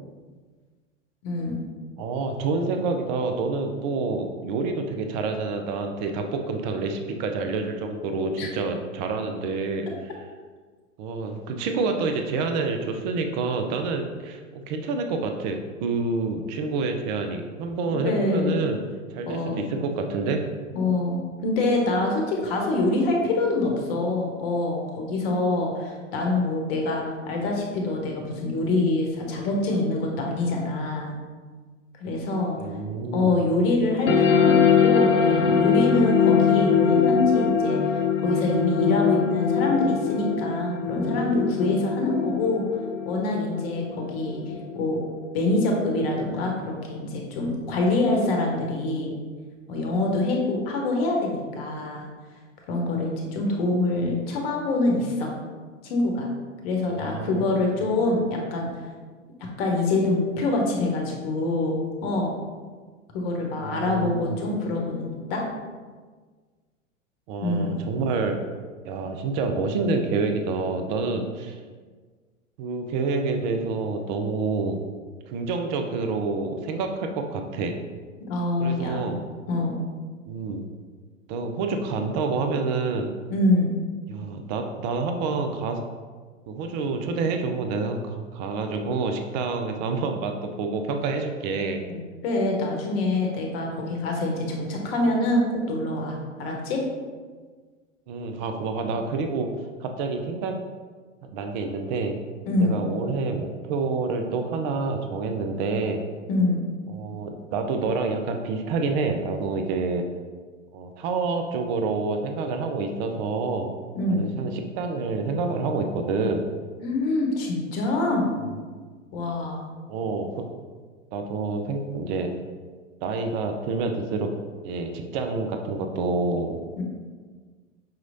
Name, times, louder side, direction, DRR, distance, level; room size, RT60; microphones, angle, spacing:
voice 1, 1.2-1.6 8.3-8.5 18.0-18.6 19.3-19.6 20.7-31.1 32.0-32.6 33.1-37.8 38.2-42.6 43.0-44.4 44.7-45.0 45.3-49.2 49.7-52.0 52.7-55.3 55.8-56.3 56.6-58.7 59.6-62.3 63.1-65.5 67.4-67.7 78.3-79.1 79.5-79.8 83.3-83.7 91.9-96.8 102.5-102.8 106.3-106.6 113.9-114.3 116.8-118.3 119.1-119.6 126.8-126.9, left 2 dB, 50° left, 1 dB, 1.1 m, -25 dB
voice 2, 2.0-9.9 11.0-18.8 19.1-20.4 32.6-33.4 57.0-57.5 63.6-64.4 67.3-68.4 68.8-71.6 72.6-74.9 75.3-77.7 78.6-79.2 80.3-80.7 81.3-83.1 84.1-85.8 86.5-91.8 98.1-99.5 99.8-100.6 101.2-102.2 102.6-106.0 106.9-110.1 110.7-113.7 114.1-116.5 119.9-120.5 121.1-122.3 123.0-124.3 124.6-126.6, right 4 dB, 35° right, 5 dB, 0.4 m, -28 dB
sound 1, 34.1-45.1, left 6 dB, 70° left, 0.7 m, -22 dB
5.6 x 3.0 x 2.6 m, 1.5 s
hypercardioid pair, 100°, 38 cm